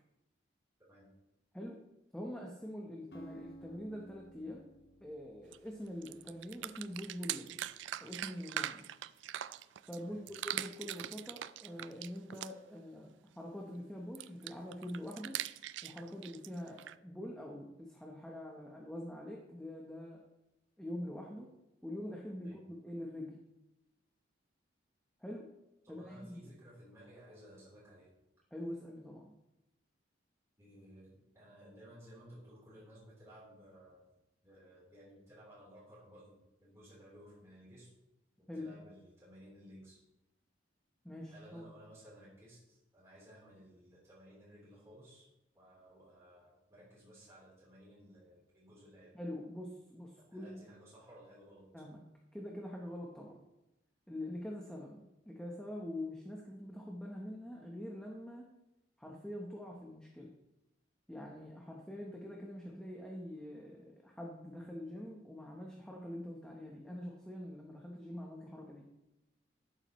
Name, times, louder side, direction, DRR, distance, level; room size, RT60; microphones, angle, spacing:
voice 1, 2.1-4.6 5.0-7.6 8.0-8.9 9.9-15.4 15.8-20.2 20.8-21.5 21.8-23.4 25.2-25.5 25.9-26.5 28.5-29.3 38.5-38.7 41.0-41.7 49.1-50.6 51.7-52.0 52.3-53.4 54.1-58.5 59.0-60.3 61.1-68.9, left 1 dB, 5° left, -1 dB, 0.9 m, -45 dB
Acoustic guitar, 3.1-7.2, right 1 dB, 55° left, 1.1 m, -56 dB
sound 1, 5.5-5.6 5.9-10.0 10.3-12.7 14.2-17.0, right 12 dB, 75° right, 0.3 m, -42 dB
voice 2, 25.8-28.1 30.6-34.0 34.4-38.0 38.4-40.0 41.3-45.3 45.5-49.2 50.1-51.7, equal, 15° right, -8 dB, 3.6 m, -57 dB
11.5 x 8.4 x 3.1 m, 0.91 s
head